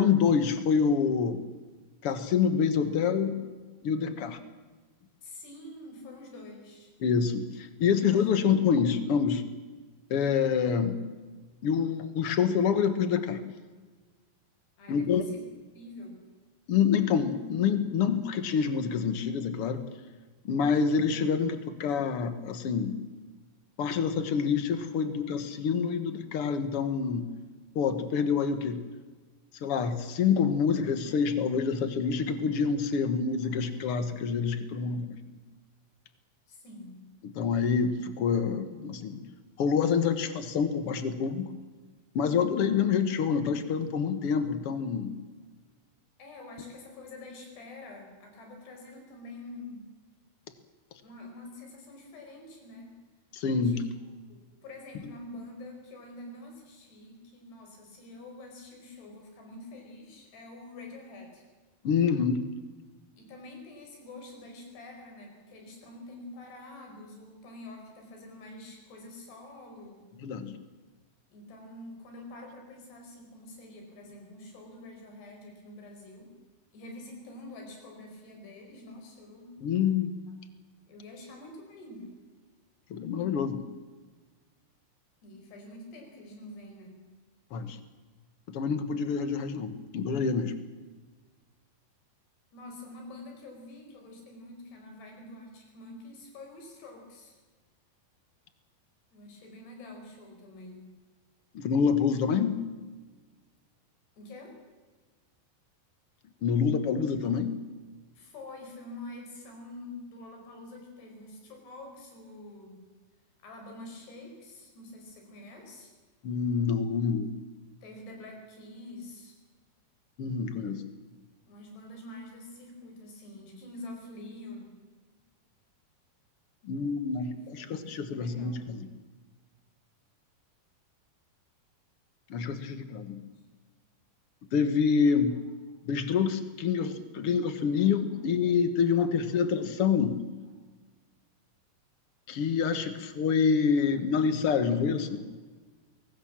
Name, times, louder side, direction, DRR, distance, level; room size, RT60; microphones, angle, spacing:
voice 1, 0.0-1.4 2.0-3.4 3.8-4.4 7.0-9.4 10.1-11.0 11.6-13.4 14.9-15.2 16.7-19.8 20.4-23.0 23.8-27.3 27.7-28.8 29.6-35.1 37.2-39.2 39.6-41.5 42.1-45.2 53.3-53.8 61.8-62.5 70.2-70.6 79.6-80.1 82.9-83.7 87.5-87.8 88.5-90.5 101.5-102.6 106.4-107.6 116.2-117.3 120.2-120.8 126.6-128.8 132.3-133.2 134.5-135.4 135.9-140.2 142.3-145.2, left 6 dB, 65° left, 10 dB, 1.4 m, -27 dB
voice 2, 5.2-6.9 7.9-8.3 14.8-15.4 15.7-16.2 25.0-25.1 33.4-33.8 34.8-34.9 36.5-37.1 46.2-49.9 51.0-53.0 53.6-53.8 54.3-61.4 63.2-70.1 71.3-76.3 76.7-79.6 80.9-82.2 85.2-87.1 92.5-97.4 99.1-100.9 104.2-104.6 108.2-112.9 113.4-115.9 117.8-119.4 121.5-124.7 127.1-128.9 137.8-137.9 138.9-139.1, left 2 dB, 85° left, 3 dB, 6.9 m, -46 dB
22.5 x 18.5 x 7.5 m, 1.3 s
omnidirectional pair, 4.6 m